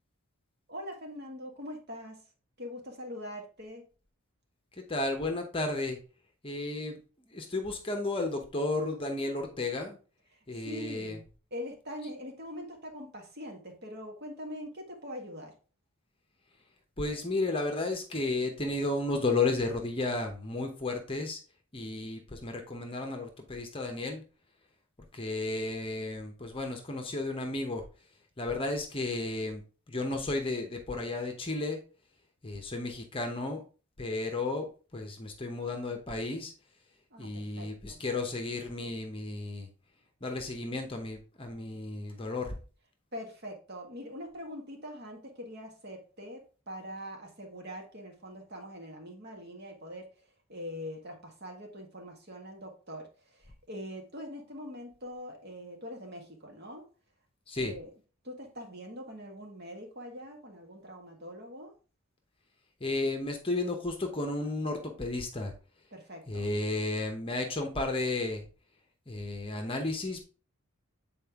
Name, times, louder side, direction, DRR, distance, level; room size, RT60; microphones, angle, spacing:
voice 1, 0.7-2.2 2.6-3.8 10.6-11.2 11.5-15.5 37.1-38.0 43.1-50.1 50.5-56.8 57.6-57.9 58.2-61.7 65.9-66.5, equal, 45° right, 1 dB, 1.6 m, -43 dB
voice 2, 4.9-6.0 6.4-7.0 7.3-10.0 10.5-11.2 17.0-21.4 21.7-24.2 25.1-27.8 28.4-29.6 29.9-31.8 32.4-33.6 34.0-36.5 37.2-39.7 40.2-42.6 57.5-57.7 62.8-65.5 66.3-68.4 69.1-70.2, left 2 dB, 25° left, 4 dB, 0.9 m, -33 dB
7.5 x 4.3 x 3.6 m, 0.36 s
head